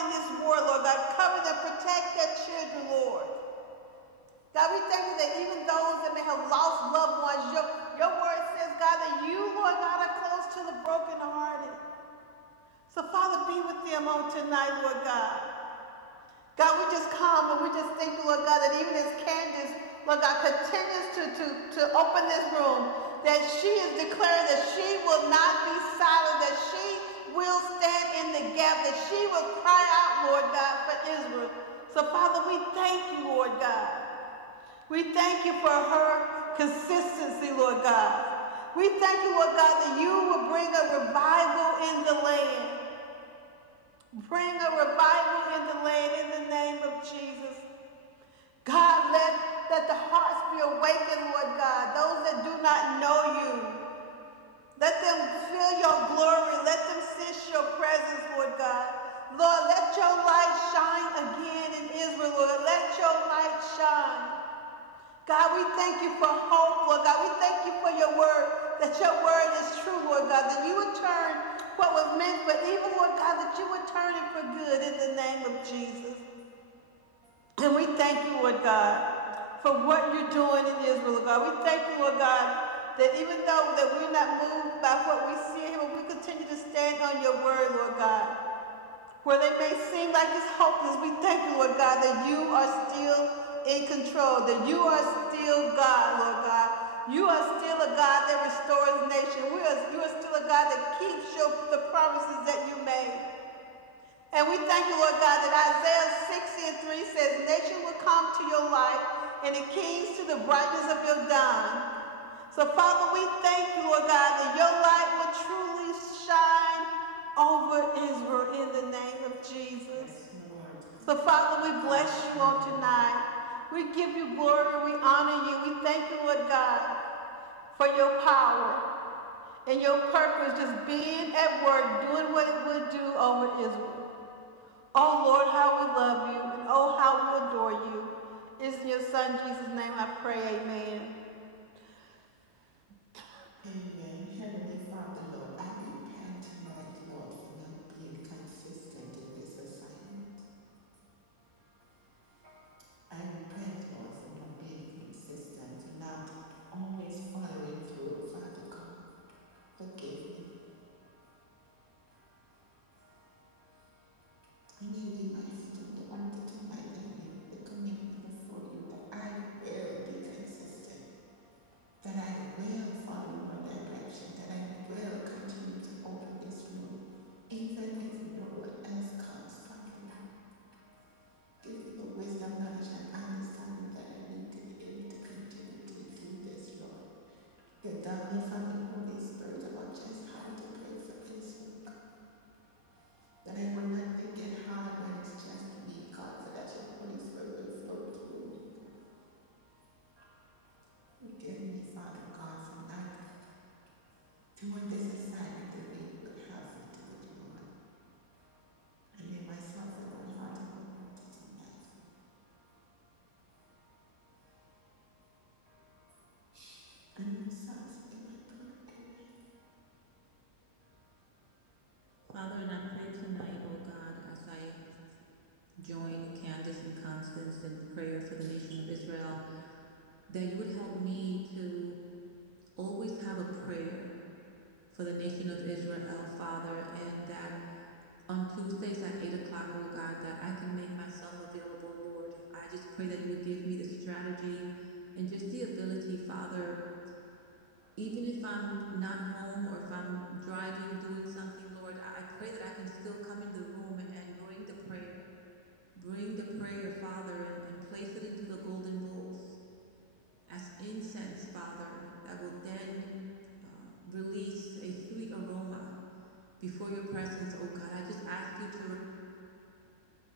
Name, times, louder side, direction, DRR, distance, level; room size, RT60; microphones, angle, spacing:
voice 1, 0.0-3.3 4.5-7.7 7.9-11.8 13.0-15.4 16.6-19.7 20.1-22.9 23.2-27.0 27.3-31.5 32.0-34.0 34.9-36.2 36.5-38.2 38.7-42.8 44.1-47.5 48.7-49.4 49.7-53.8 54.8-58.9 59.3-64.4 65.3-68.5 68.8-71.4 71.8-76.2 77.6-79.0 79.6-82.5 83.0-88.3 89.3-93.3 93.6-96.7 97.1-103.2 104.3-109.1 109.4-111.7 112.6-116.9 117.4-120.1 121.1-123.2 123.7-126.9 127.8-128.8 129.7-134.0 134.9-138.1 138.6-141.1 143.1-143.4, right 6 dB, 85° right, 5 dB, 1.1 m, -27 dB
voice 2, 76.8-77.5 111.6-111.8 112.2-112.5 116.3-116.4 119.0-121.1 121.8-123.1 123.5-124.0 139.0-139.1 139.7-139.9 143.6-150.8 151.4-207.7 208.3-213.1 213.5-215.2 215.6-219.8 220.8-221.1 221.9-222.2 247.8-248.0 260.4-260.5, equal, 15° right, -5 dB, 1.3 m, -44 dB
voice 3, 222.2-224.8 225.8-229.8 230.3-231.9 232.8-234.1 234.9-237.9 238.3-244.6 245.1-246.8 248.0-255.2 256.0-259.6 260.5-263.1 263.6-265.9 266.6-269.0, right 3 dB, 65° right, -1 dB, 1.3 m, -40 dB
9.3 x 4.3 x 6.6 m, 2.9 s
omnidirectional pair, 1.6 m